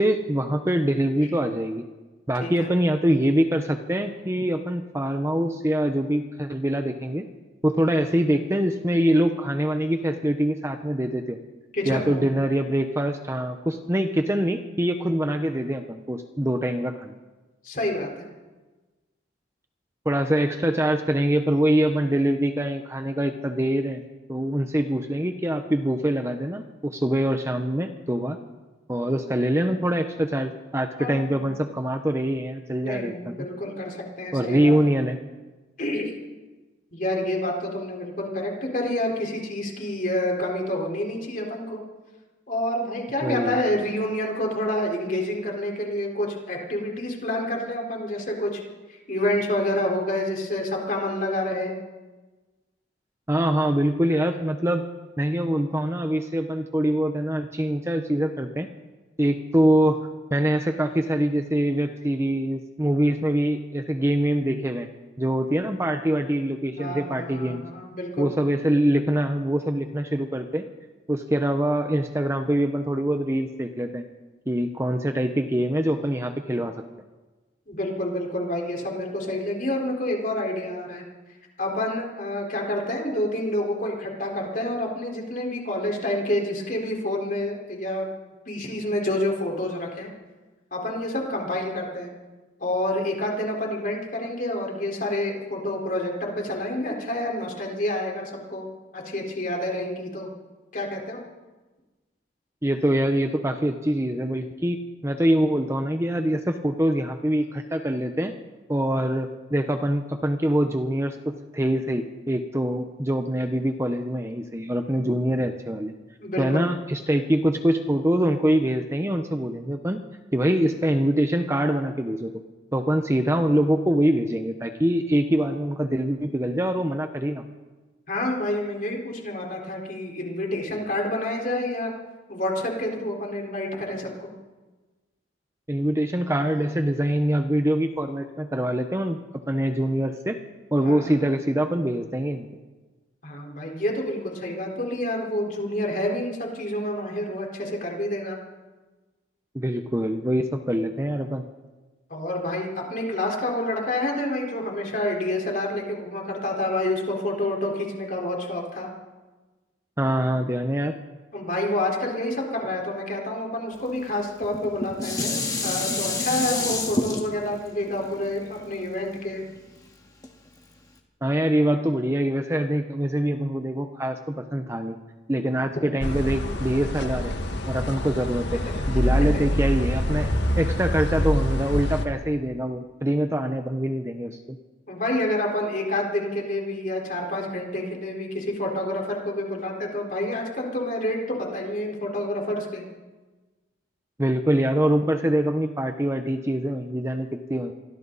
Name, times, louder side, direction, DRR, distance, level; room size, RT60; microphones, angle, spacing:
voice 1, 0.0-1.8 2.3-7.3 7.6-11.4 11.9-17.1 20.0-24.0 24.3-28.4 28.9-33.1 34.3-35.2 43.2-43.6 53.3-54.8 55.2-58.7 59.2-64.9 65.2-67.6 68.2-70.7 71.1-74.0 74.5-76.7 102.6-108.3 108.7-115.9 116.4-120.0 120.3-122.3 122.7-127.4 135.7-139.2 139.5-140.4 140.7-142.5 149.5-151.5 160.0-160.9 171.2-175.0 175.3-177.3 177.7-178.6 178.9-180.3 180.6-184.6 194.2-197.7, right 1 dB, 15° right, 6 dB, 1.0 m, -24 dB
voice 2, 11.7-12.2 17.6-18.3 31.0-31.5 32.8-34.9 35.8-36.2 36.9-41.8 42.5-48.6 48.9-51.7 66.8-68.3 77.7-81.0 81.6-88.1 88.5-90.1 90.7-92.1 92.6-98.7 98.9-100.3 100.7-101.2 114.9-115.1 116.2-116.7 128.1-131.9 132.3-134.3 140.8-141.2 143.2-148.4 152.1-158.9 161.3-169.4 183.3-183.4 184.9-192.8, left 1 dB, 45° left, 0 dB, 4.5 m, -28 dB
Dishes pots and pans, 164.4-169.7 170.2-170.3, left 3 dB, 20° left, 2.2 m, -29 dB
sound 1, 176.0-182.1, left 1 dB, 70° left, 1.9 m, -25 dB
28.0 x 23.5 x 4.2 m, 1.2 s
head